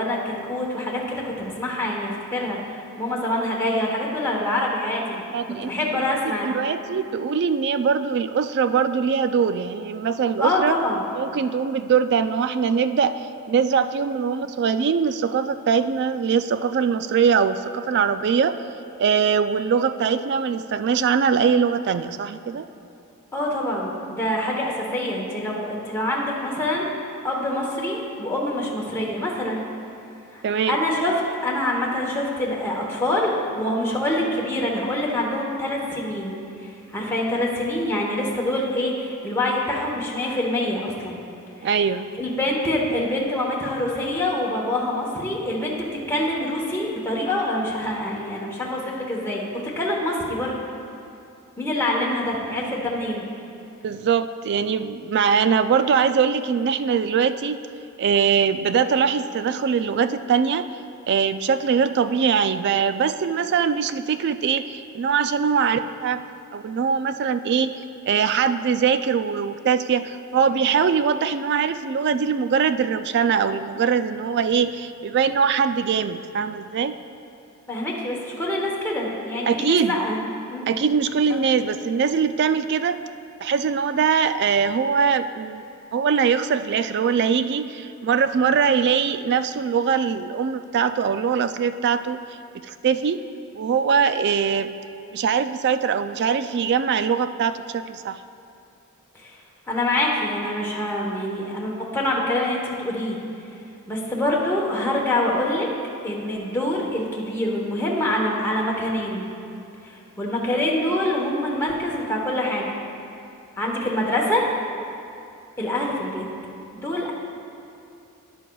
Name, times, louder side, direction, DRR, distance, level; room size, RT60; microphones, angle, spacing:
voice 1, 0.0-2.6 3.0-5.2 5.6-6.5 10.4-11.0 23.3-26.9 27.2-29.6 30.3-41.2 42.2-50.6 51.6-53.2 77.7-80.7 81.3-81.4 99.2-99.3 99.7-103.2 103.9-105.7 106.0-109.3 109.8-112.7 113.6-114.5 115.6-116.2 116.7-117.1, left 1 dB, 10° left, -4 dB, 1.0 m, -25 dB
voice 2, 5.3-5.7 6.4-10.7 11.2-18.6 19.0-22.7 30.4-30.8 41.6-42.1 53.8-57.6 58.0-60.7 61.1-66.2 66.5-67.7 68.1-77.0 79.5-80.0 80.7-83.0 83.4-85.6 85.9-92.2 92.6-93.2 93.5-94.7 95.1-98.2, right 6 dB, 50° right, 11 dB, 0.3 m, -22 dB
12.5 x 10.0 x 2.3 m, 2.6 s
head